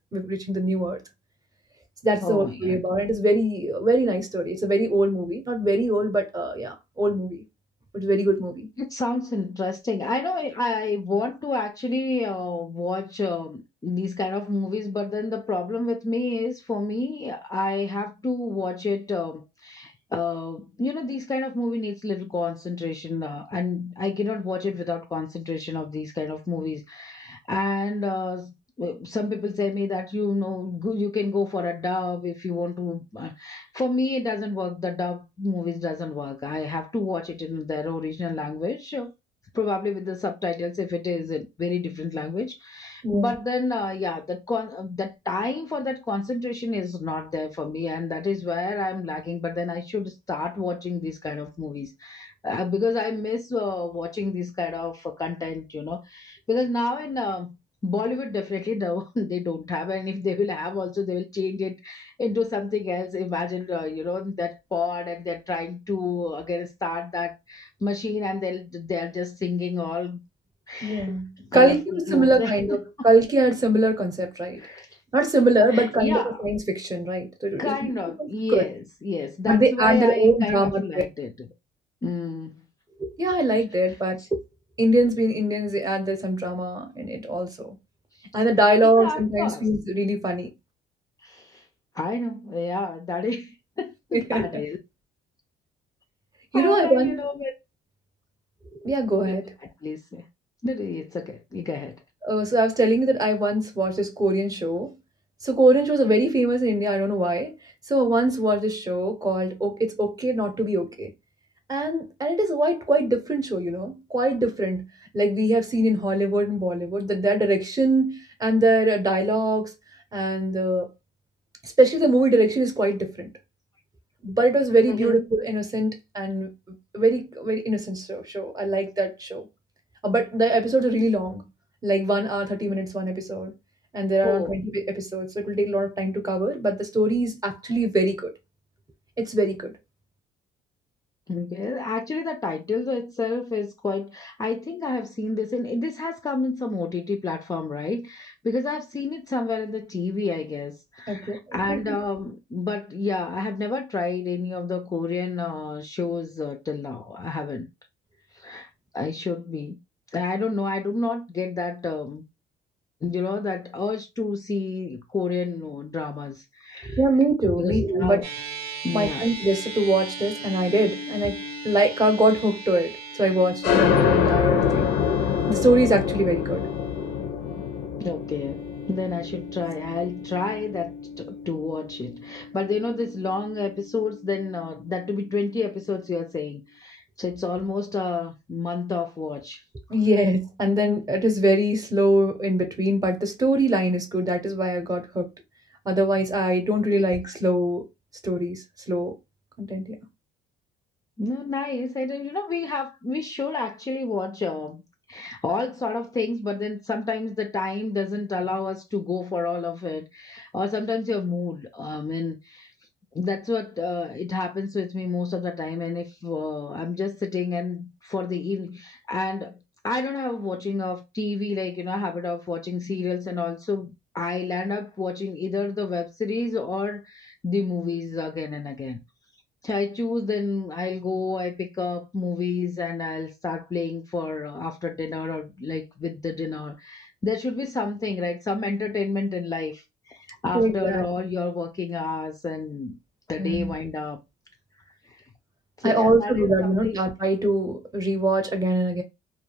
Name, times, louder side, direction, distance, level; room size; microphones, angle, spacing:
voice 1, 0.1-1.0 2.0-7.4 7.9-8.7 43.0-43.3 70.8-74.6 75.1-77.9 78.5-78.7 79.4-80.8 83.0-84.4 84.8-87.7 88.3-90.5 94.1-94.5 96.5-97.2 98.8-99.5 102.2-104.9 105.4-107.5 107.9-111.1 111.7-114.8 115.1-119.7 120.1-120.9 121.6-123.3 124.2-126.5 126.9-129.5 130.0-131.4 131.8-133.5 133.9-138.3 139.2-139.7 151.1-152.0 166.9-168.2 168.9-171.4 171.6-174.9 175.5-176.6 189.9-195.3 195.9-197.8 198.2-199.1 199.6-200.0 240.5-241.0 243.4-243.7 245.8-249.0, right 1 dB, 20° right, 0.7 m, -23 dB
voice 2, 2.2-2.8 8.8-39.1 39.5-57.6 57.8-70.2 70.7-71.1 71.4-72.5 73.0-73.1 74.6-75.0 75.7-76.4 77.6-81.3 82.0-82.6 84.2-84.3 88.8-89.7 91.2-91.6 91.9-94.8 96.5-97.5 99.2-99.4 99.8-100.2 100.6-102.0 124.9-125.1 134.2-134.6 141.3-157.7 158.3-159.8 160.1-162.2 163.0-167.0 167.6-168.3 168.8-169.3 178.0-178.6 178.9-189.6 196.9-197.0 201.2-204.8 205.1-212.7 213.1-219.6 219.8-229.0 229.6-243.0 243.3-244.2 245.1-245.2 245.8-246.9, left 4 dB, 20° left, 0.4 m, -29 dB
sound 1, 168.2-186.8, left 1 dB, 75° right, 0.8 m, -38 dB
sound 2, 173.6-180.9, left 8 dB, 85° left, 0.5 m, -24 dB
2.3 x 2.2 x 3.1 m
cardioid pair, 110°, 17 cm